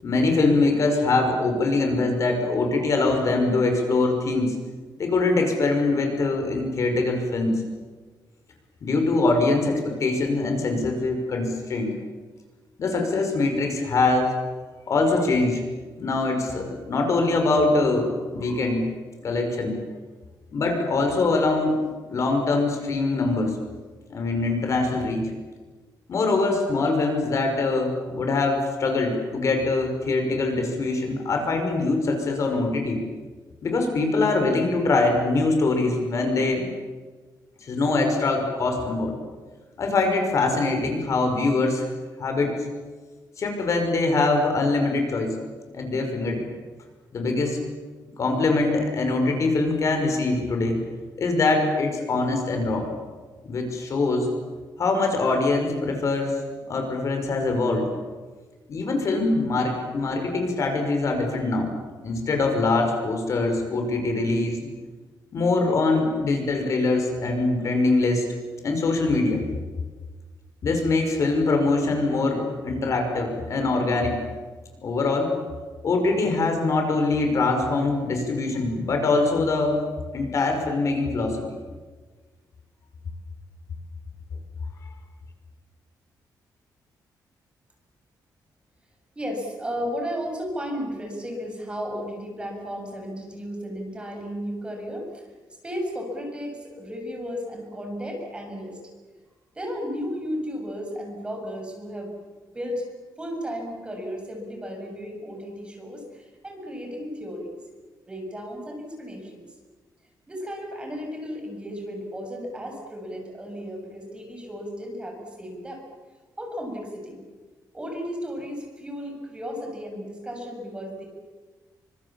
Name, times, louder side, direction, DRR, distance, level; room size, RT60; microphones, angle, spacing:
voice 1, 0.0-4.5 5.0-7.6 8.8-11.9 12.8-14.3 14.9-15.6 16.0-18.8 19.2-19.8 20.5-21.8 22.1-23.6 24.1-25.3 26.1-33.0 33.6-36.7 37.6-39.2 39.8-41.8 42.2-42.5 43.4-45.4 45.7-46.4 47.1-47.6 48.2-50.8 51.2-52.9 53.4-54.3 54.8-56.4 56.7-57.9 58.7-61.7 62.0-64.6 65.3-68.2 68.6-69.4 70.6-74.2 74.8-75.4 75.8-79.8 80.1-81.6, left 3 dB, 45° left, 4 dB, 5.7 m, -23 dB
voice 2, 89.2-95.3 95.6-98.8 99.6-102.1 102.5-102.9 103.2-107.6 108.1-109.5 110.3-115.8 116.4-117.2 117.7-121.0, equal, 15° right, 2 dB, 7.0 m, -34 dB
30.0 x 26.0 x 7.3 m, 1.4 s
wide cardioid pair, 165°, 7 cm